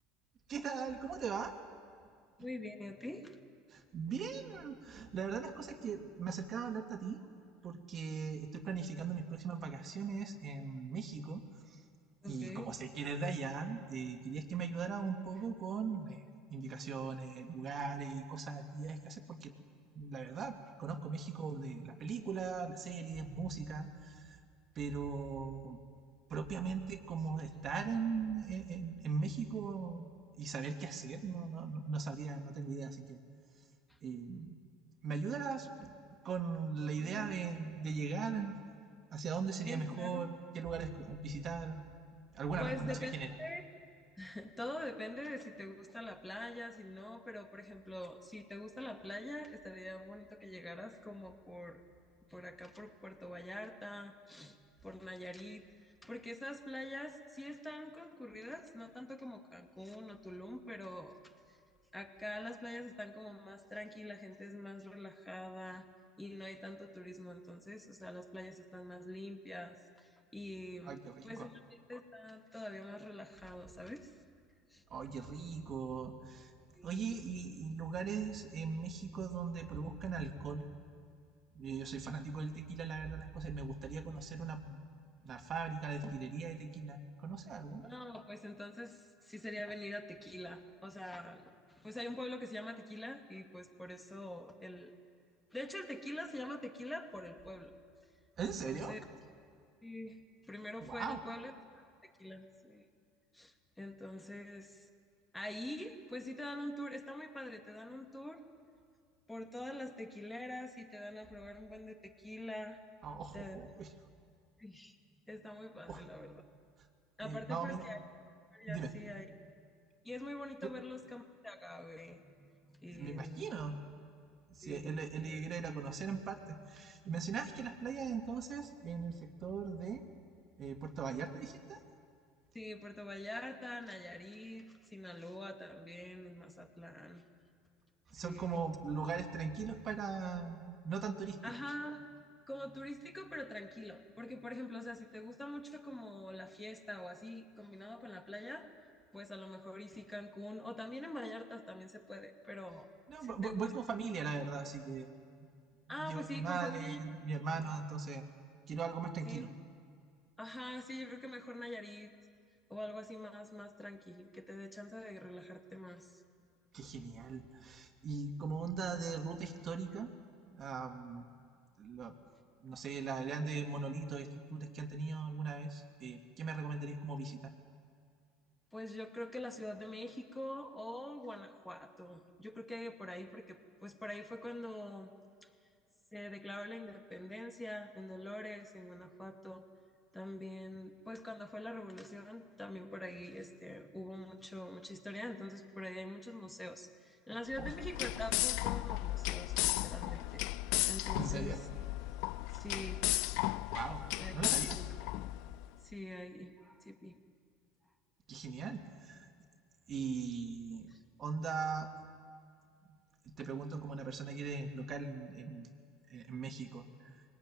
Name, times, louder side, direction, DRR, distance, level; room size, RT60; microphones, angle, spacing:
voice 1, 0.5-1.5 3.7-7.2 7.6-11.4 11.7-11.8 12.3-16.2 16.5-19.5 19.9-20.5 20.8-24.4 24.8-25.8 26.3-30.0 30.4-33.2 34.0-34.6 35.0-35.9 36.2-38.6 39.1-41.8 42.3-43.3 70.9-71.5 74.9-76.5 76.8-80.7 81.5-84.8 85.2-87.9 98.4-98.9 100.8-101.2 113.0-113.9 115.9-116.0 117.2-117.9 118.7-118.9 120.6-120.7 122.9-123.8 124.5-130.0 130.6-131.8 138.1-141.4 153.1-155.1 156.0-158.3 158.7-159.5 166.7-170.1 170.5-171.3 171.8-172.1 172.6-177.5 197.6-197.7 201.1-201.6 203.7-204.0 204.3-204.8 208.3-209.3 209.9-210.9 211.2-211.9 213.4-215.7 216.1-217.2, right 5 dB, 40° right, 5 dB, 2.6 m, -39 dB
voice 2, 2.4-3.4 12.2-12.7 33.9-34.0 37.0-37.3 39.7-40.4 42.6-43.6 44.2-51.8 52.3-54.6 54.8-61.3 61.9-65.9 66.2-74.1 74.7-74.8 76.7-77.2 87.8-95.0 95.5-97.7 98.4-99.0 99.8-100.2 100.5-102.9 103.3-104.9 105.3-108.4 109.3-112.8 113.3-113.6 114.6-115.0 115.3-116.4 117.2-118.0 118.5-119.3 120.0-123.5 124.6-125.4 132.5-137.2 138.2-138.6 141.4-148.7 149.1-152.9 153.2-153.7 155.9-157.0 157.6-157.7 159.3-159.5 160.4-162.1 162.7-166.2 178.7-185.1 185.4-185.5 186.1-189.7 190.1-200.4 200.9-201.6 202.5-203.5 204.2-204.9 205.8-207.2 209.9-210.1 210.9-211.0 213.4-213.5, left 1 dB, 10° left, 4 dB, 2.4 m, -46 dB
sound 1, 197.5-205.7, left 18 dB, 70° left, 0.5 m, -35 dB
22.0 x 19.0 x 9.3 m, 2.2 s
hypercardioid pair, 85°, 0 cm